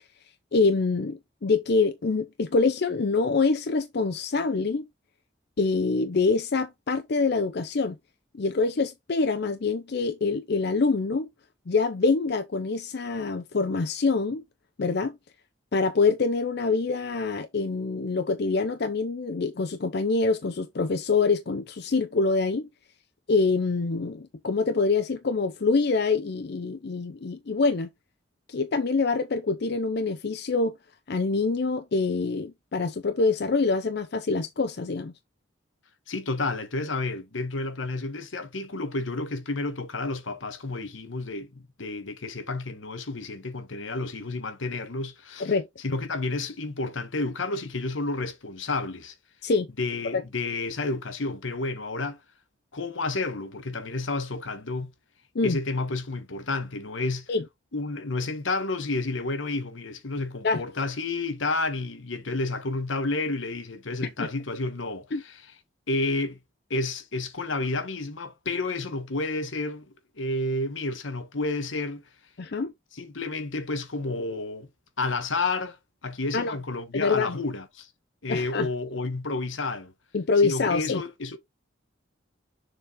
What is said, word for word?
em, de que mm, el colegio no es responsable eh, de esa parte de la educación y el colegio espera más bien que el, el alumno ya venga con esa formación, ¿verdad? Para poder tener una vida en lo cotidiano también eh, con sus compañeros, con sus profesores, con su círculo de ahí, em, ¿cómo te podría decir? Como fluida y, y- y- y- y buena, que también le va a repercutir en un beneficio al niño eh, para su propio desarrollo y le va a hacer más fácil las cosas, digamos. Sí, total. Entonces, a ver, dentro de la planeación de este artículo, pues yo creo que es primero tocar a los papás, como dijimos, de, de, de que sepan que no es suficiente con tener a los hijos y mantenerlos, Correcto. sino que también es importante educarlos y que ellos son los responsables Sí, de, correcto. de esa educación. Pero bueno, ahora, ¿cómo hacerlo? Porque también estabas tocando ese Mm, tema, pues como importante. No es, sí, un, no es sentarlos y decirle, bueno, hijo, mire, es que uno se claro. comporta así y tan, y, y entonces le sacan un tablero y le dice, entonces en tal situación, no eh, es, es con la vida misma, pero eso no puede ser, eh, Mirza, no puede ser Ajá. simplemente pues como al azar, aquí Ah, decimos en no, es Colombia, a verdad. la jura, eh, o, o improvisado, sino Improvisado, que sí. eso, eso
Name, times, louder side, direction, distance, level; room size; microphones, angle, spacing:
voice 1, 0.5-4.9 5.6-8.0 8.3-11.3 11.7-14.4 14.8-15.2 15.7-22.7 23.3-27.9 28.5-30.7 31.1-35.1 45.4-45.7 49.4-49.7 55.3-55.6 57.3-57.4 60.4-60.6 64.2-64.3 65.1-65.2 72.4-72.7 76.3-76.6 76.9-77.4 78.3-78.7 80.1-81.0, left 4 dB, 55° left, 0.5 m, -25 dB
voice 2, 36.1-45.5 45.8-49.1 49.8-52.2 52.7-54.9 55.4-57.3 57.7-65.4 65.9-66.4 66.7-69.8 70.2-72.0 73.0-74.7 75.0-75.8 76.0-77.9 78.2-79.9 80.4-81.4, left 3 dB, 80° left, 1.2 m, -30 dB
6.8 x 3.6 x 4.1 m
head